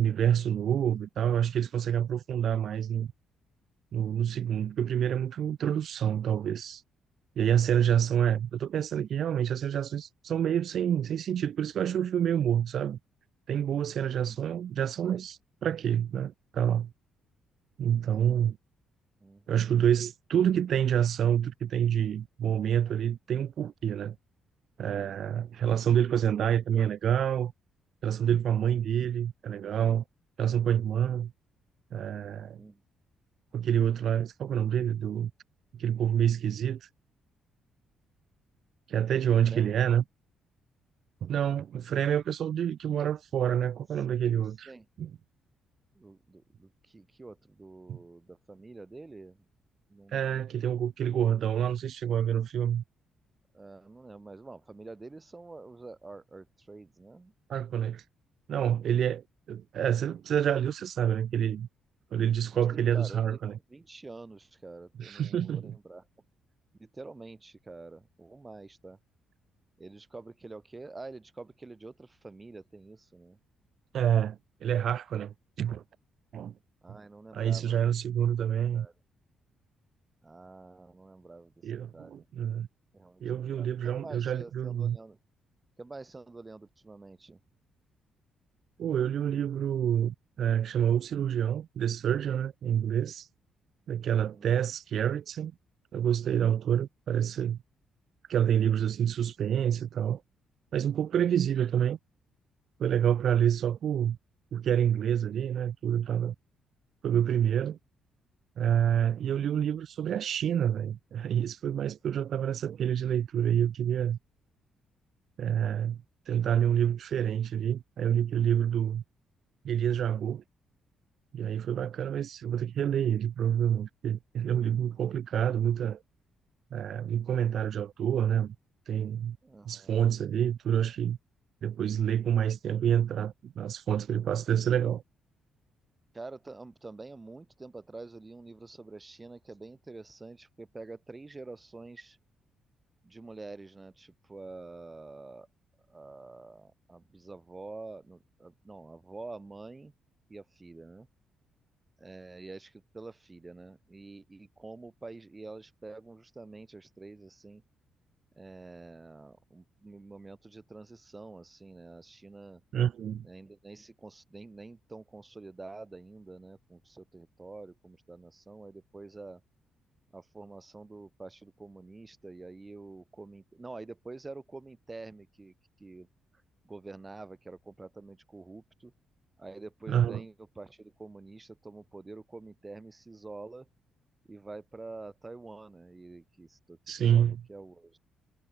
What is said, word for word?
universo novo e tal, eu acho que eles conseguem aprofundar mais no, no, no segundo, porque o primeiro é muito introdução, talvez. E aí a cena de ação é. Eu tô pensando que realmente as cenas de ações são meio sem, sem sentido, por isso que eu achei o filme meio morto, sabe? Tem boas cenas de ação, de ação, mas pra quê, né? Tá lá. Então, eu acho que o dois, tudo que tem de ação, tudo que tem de momento ali, tem um porquê, né? A relação dele com a Zendaya também é legal, a relação dele com a mãe dele é legal, a relação com a irmã, com aquele outro lá, qual que é o nome dele? Do, aquele povo meio esquisito, que é até de onde que ele é, né? Não, o Frame é o pessoal de, que mora fora, né? Qual que é o nome daquele outro? Sim. Do, do, do, que, que outro? Do, da família dele? Não... É, que tem um, aquele gordão lá, não sei se chegou a ver no filme. Uh, não lembro, mas não, a família deles são os Artrades, né? Arconete. Não, ele é, é. Você já leu, você sabe, né? Que ele, quando ele descobre que ele é dos Harkonnen. vinte anos, cara, eu não vou lembrar. Literalmente, cara, ou mais, tá? Ele descobre que ele é o quê? Ah, ele descobre que ele é de outra família, tem isso, né? É, ele é Harkonnen. Ah, eu não lembrava. Aí isso já é no segundo também. Ah, não lembrava desse eu, detalhe. Uhum. Eu vi o livro, já, eu já li o livro. O que mais você andou lendo ultimamente? Oh, eu li um livro é, que chama O Cirurgião, The Surgeon, né, em inglês, daquela Tess Gerritsen. Eu gostei da autora, parece que ela tem livros assim de suspense e tal, mas um pouco previsível também. Foi legal para ler só por, porque era inglês ali, né, tudo tava, foi meu primeiro. É, e eu li um livro sobre a China, velho. Isso foi mais porque eu já estava nessa pilha de leitura e eu queria é, tentar ler um livro diferente ali. Aí eu li aquele livro do Elias Jabbour, e aí foi bacana, mas eu vou ter que reler ele, provavelmente, porque ele é um livro muito complicado, muita, é, muito comentário de autor, né? Tem as fontes ali, tudo. Eu acho que depois ler com mais tempo e entrar nas fontes que ele passa deve ser legal. Cara, também há muito tempo atrás eu li um livro sobre a China que é bem interessante, porque pega três gerações de mulheres, né? Tipo, a, a, a bisavó, a, não, a avó, a mãe e a filha, né? É, e é escrito pela filha, né? E, e como o país... E elas pegam justamente as três, assim, é, um momento de transição, assim, né? A China uhum. ainda nem, se, nem, nem tão consolidada ainda, né? Com o seu território, como Estado-nação. Aí depois a, a formação do Partido Comunista, e aí o Comintern... Não, aí depois era o Comintern que, que governava, que era completamente corrupto. Aí depois uhum. vem o Partido Comunista, toma o poder, o Comintern se isola e vai para Taiwan, né? E que, que, que é o hoje.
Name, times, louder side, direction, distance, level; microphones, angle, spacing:
voice 1, 0.0-3.1 3.9-6.8 7.4-13.0 13.5-16.9 17.8-18.6 19.5-24.1 24.8-27.5 28.0-30.0 30.4-31.3 31.9-32.6 33.5-35.3 35.7-36.9 38.9-40.0 41.2-44.7 45.0-45.1 47.9-48.0 50.1-52.8 57.5-58.0 58.5-61.7 62.1-63.6 65.0-65.8 73.9-75.8 76.3-76.5 77.3-78.9 81.6-82.7 83.2-85.0 88.8-93.3 93.9-95.5 95.9-97.6 98.3-100.2 100.7-102.0 102.8-104.2 104.5-106.3 107.0-107.8 108.6-114.2 115.4-116.0 116.3-119.0 119.6-120.4 121.3-126.0 126.7-128.5 128.9-129.4 129.6-131.2 131.6-135.0 162.7-163.2 179.9-180.2 186.9-187.4, right 9 dB, 65° right, 1.2 m, -27 dB
voice 2, 18.1-18.5 19.2-19.5 32.6-32.8 39.5-39.8 44.7-44.9 46.0-49.4 49.9-50.8 53.5-57.3 62.5-63.4 63.7-66.0 66.8-69.0 69.8-73.4 76.8-77.9 78.7-78.9 80.2-82.2 82.9-85.2 85.8-87.4 94.3-94.5 129.4-129.9 136.1-142.2 143.0-145.5 145.9-149.9 150.3-151.1 152.0-157.6 158.4-162.6 163.2-169.4 170.1-176.1 176.6-178.9 179.4-183.7 184.3-188.0, right 3 dB, 20° right, 7.0 m, -47 dB
cardioid pair, 90°, 0 cm